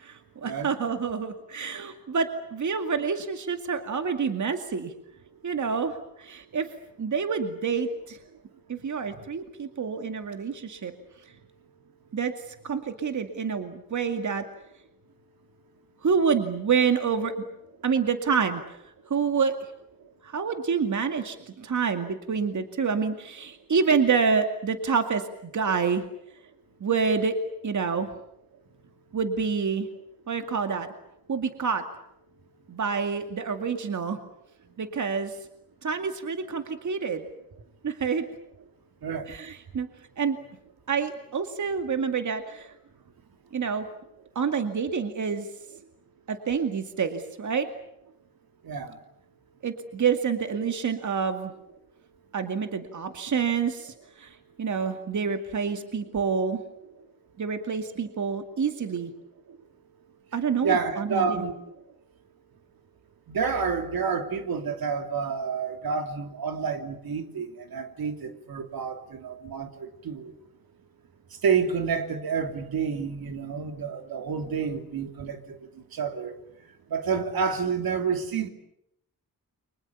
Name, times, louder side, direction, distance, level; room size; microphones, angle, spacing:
voice 1, 0.0-4.9 5.4-6.7 7.0-8.2 8.7-10.9 12.1-12.3 12.6-14.4 16.0-17.3 17.8-18.8 19.1-19.5 20.2-26.0 26.8-27.4 27.6-28.1 29.1-29.9 30.3-30.9 31.3-31.8 32.7-34.2 34.8-35.4 35.8-37.2 37.8-38.2 39.3-39.9 40.2-40.4 40.9-42.7 43.5-43.9 44.4-45.5 46.3-47.7 49.6-51.5 52.3-56.6 57.4-59.1 60.3-61.4, right 6 dB, 55° right, 2.3 m, -27 dB
voice 2, 48.6-49.0 60.6-61.6 63.3-70.3 71.4-75.6 75.9-76.3 76.9-78.5, right 6 dB, 85° right, 3.1 m, -29 dB
30.0 x 25.0 x 7.1 m
wide cardioid pair, 135°, 35 cm